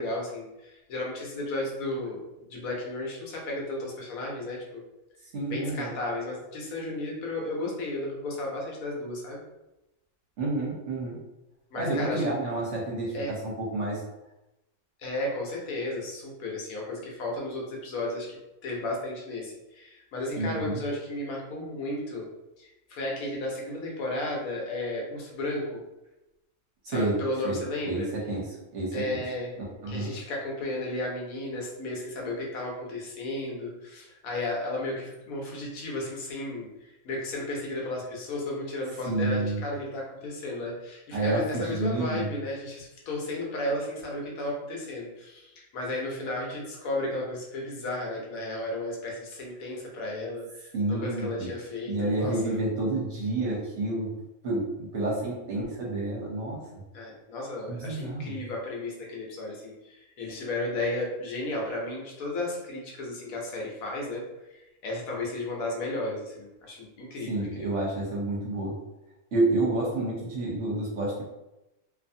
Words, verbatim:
Legal, assim. Geralmente esses episódios do, de Black Mirror a gente não se apega tanto aos personagens, né? Tipo, Sim, bem verdade. descartáveis. Mas de San Junipero eu, eu gostei. Eu lembro que eu gostava bastante das duas, sabe? Uhum, uhum. É Mas, bem cara, acho- familiar, né? Uma certa é, identificação um pouco mais. é, com certeza, super, assim, é uma coisa que falta nos outros episódios, acho que teve bastante nesse. Mas, assim, cara, um Sim. episódio que me marcou muito foi aquele da segunda temporada, é, Urso Branco, sabe? Sei, Pelo nome você sei. lembra? Esse é tenso. Esse é tenso. É, que a gente fica acompanhando ali a menina, meio sem saber o que estava acontecendo. Aí a- ela meio que uma fugitiva, assim, sem. Meio que sendo perseguida pelas pessoas, todo mundo tirando foto dela, a gente, Sim. cara, o que tá acontecendo, né? E Aí fica ela nessa mesma vibe, fugindo. né? A gente torcendo pra ela sem saber o que tava acontecendo. Mas aí no final a gente descobre aquela coisa super bizarra, né? Que na real era uma espécie de sentença pra ela, de uma coisa que ela Sim. tinha E feito. aí Nossa, reviver todo dia aquilo pe- pela sentença dela. Nossa, é, nossa, achei bizarro. incrível a premissa daquele episódio, assim. Eles tiveram uma ideia genial. Pra mim, de todas as críticas assim que a série faz, né? Essa talvez seja uma das melhores, assim. Acho incrível, Sim, eu incrível. acho essa muito boa. Eu, eu gosto muito de, do- dos plot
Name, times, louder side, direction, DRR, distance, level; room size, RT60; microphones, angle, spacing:
voice 1, 0.0-4.8 5.5-9.4 11.7-12.2 13.1-13.3 15.0-18.3 18.6-22.3 22.6-25.8 26.9-28.1 28.9-29.5 29.9-52.6 56.9-64.2 64.5-67.5, left 2 dB, 70° left, -2 dB, 1.1 m, -34 dB
voice 2, 5.3-5.9 10.4-11.2 11.8-14.0 20.4-20.8 26.8-27.1 27.4-28.4 28.7-29.2 29.8-30.1 39.1-39.6 41.1-42.3 50.7-51.5 51.9-54.1 54.4-56.6 57.7-58.4 67.3-68.7 69.3-71.2, right 2 dB, 60° right, -4 dB, 1.0 m, -29 dB
2.6 x 2.6 x 2.6 m, 0.95 s
omnidirectional pair, 1.6 m